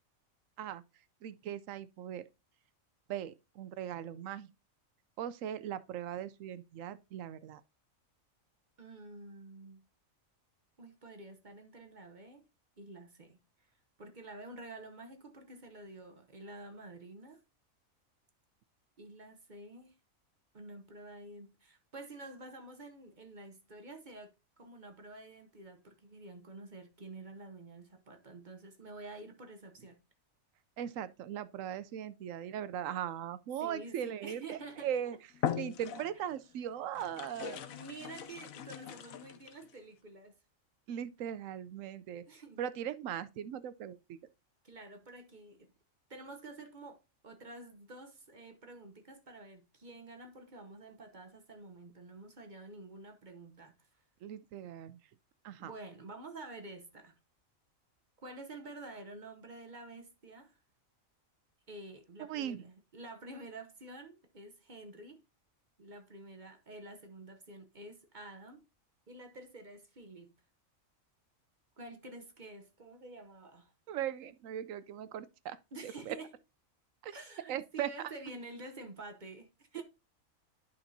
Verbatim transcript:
A, riqueza y poder. B, un regalo mágico. O C, la prueba de su identidad y la verdad. Mm, uy, podría estar entre la B y la C. Porque la B un regalo mágico porque se lo dio el hada madrina. Y la C, una prueba de identidad. Pues si nos basamos en, en la historia, sea como una prueba de identidad porque querían conocer quién era la dueña del zapato. Entonces me voy a ir por esa opción. Exacto, la prueba de su identidad y la verdad. ¡Ah! ¡Oh, Sí, sí. excelente! ¡Qué, qué interpretación! Mira que conocemos muy bien las películas. Literalmente. Pero tienes más, tienes otra preguntita. Claro, por aquí tenemos que hacer como otras dos eh, preguntitas para ver quién gana porque vamos empatadas hasta el momento. No hemos fallado ninguna pregunta. Literal. Ajá. Bueno, vamos a ver esta. ¿Cuál es el verdadero nombre de la bestia? Eh, la Uy, primera, la primera opción es Henry, la primera, eh, la segunda opción es Adam y la tercera es Philip. ¿Cuál crees que es? ¿Cómo se llamaba? me- no, yo creo que me corchaste. Espera, Sí, ven, espera. se viene el desempate.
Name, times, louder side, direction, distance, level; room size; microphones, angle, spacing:
voice 1, 1.2-2.2 3.1-4.5 5.2-7.6 30.8-35.2 35.6-37.6 40.9-42.2 42.6-44.2 54.2-55.0 55.4-55.7 62.3-62.6 73.9-75.6 75.8-76.1 77.0-77.1 77.5-77.9, right 10 dB, 75° right, 0.9 m, -39 dB
voice 2, 8.8-9.8 10.8-12.4 12.8-13.4 14.0-17.4 19.0-19.9 20.5-30.0 33.6-34.9 37.7-40.3 42.3-42.6 44.6-45.7 46.1-53.9 55.6-57.1 58.2-60.5 61.7-65.2 65.8-68.6 69.1-70.3 71.8-73.7 75.7-76.3 77.1-79.8, right 2 dB, 40° right, 0.9 m, -49 dB
Gas Canister, 34.7-34.9 35.3-36.4 36.9-39.7, left 10 dB, 80° left, 1.1 m, -39 dB
10.5 x 5.3 x 2.6 m
omnidirectional pair, 1.4 m